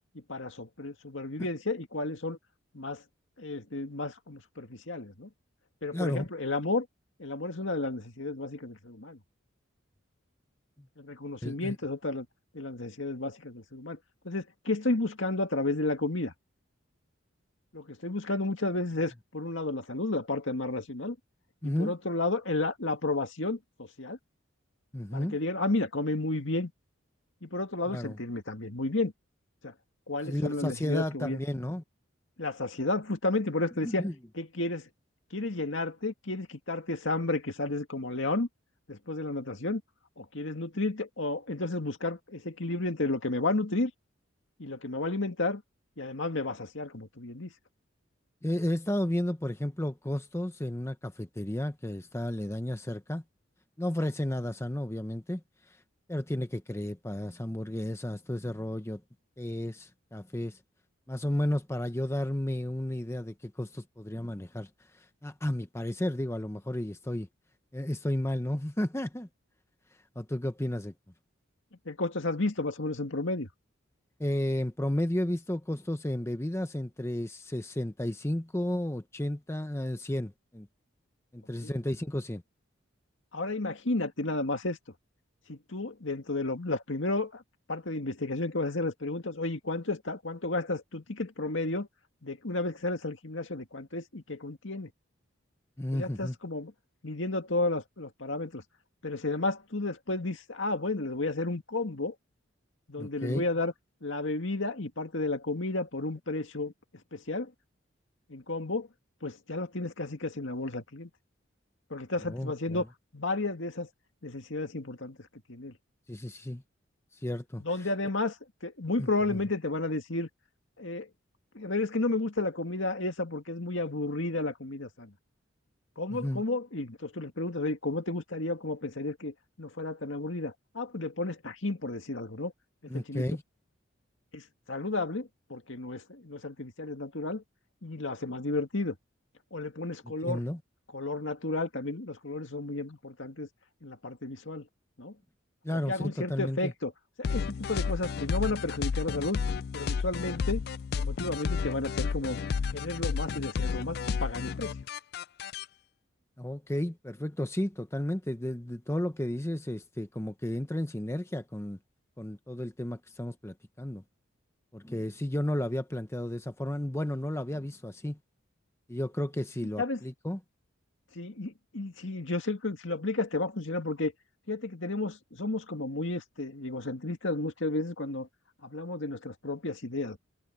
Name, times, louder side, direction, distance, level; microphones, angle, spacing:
voice 1, 0.1-2.4 2.7-3.0 3.4-5.3 5.8-6.9 7.2-9.2 11.0-12.3 12.5-14.0 14.2-16.3 17.7-21.2 21.6-24.2 25.1-26.7 27.4-29.1 29.6-29.7 30.1-31.4 32.4-34.1 34.3-34.9 35.3-38.5 38.9-39.8 40.2-43.9 44.6-45.6 46.0-47.5 71.9-73.5 81.6-81.7 83.3-84.8 85.5-87.4 87.7-91.9 92.2-94.9 95.9-96.7 97.0-98.6 99.0-102.1 102.9-103.7 104.0-106.7 107.1-107.5 108.3-108.9 109.2-111.1 111.9-112.8 113.1-113.9 114.2-115.2 115.5-115.7 117.6-118.4 118.6-120.3 120.8-121.1 121.5-125.1 126.0-132.5 132.8-133.3 134.3-134.4 134.7-137.4 137.8-139.0 139.5-140.4 140.9-143.5 143.8-144.7 145.0-145.1 145.7-146.9 147.2-149.4 149.7-150.6 150.9-152.4 152.7-154.7 169.8-170.0 171.2-174.1 174.5-178.3 178.6-180.2, left 2 dB, 70° left, 2.1 m, -32 dB
voice 2, 5.9-6.2 11.4-11.7 21.6-21.9 24.9-25.4 27.9-28.2 30.2-31.8 33.8-34.1 48.4-53.2 53.8-55.4 56.1-59.0 59.4-60.6 61.1-64.7 65.2-67.3 67.7-69.3 70.2-70.9 74.2-80.7 81.3-82.4 95.8-96.3 103.0-103.4 112.2-112.8 116.1-116.6 117.2-117.6 119.0-119.1 126.1-126.4 132.9-133.4 140.0-140.6 145.6-146.7 156.4-161.8 162.2-164.0 164.7-168.2 168.9-170.4, left 1 dB, 15° left, 0.9 m, -32 dB
sound 1, 147.2-155.6, left 5 dB, 50° left, 0.3 m, -32 dB
head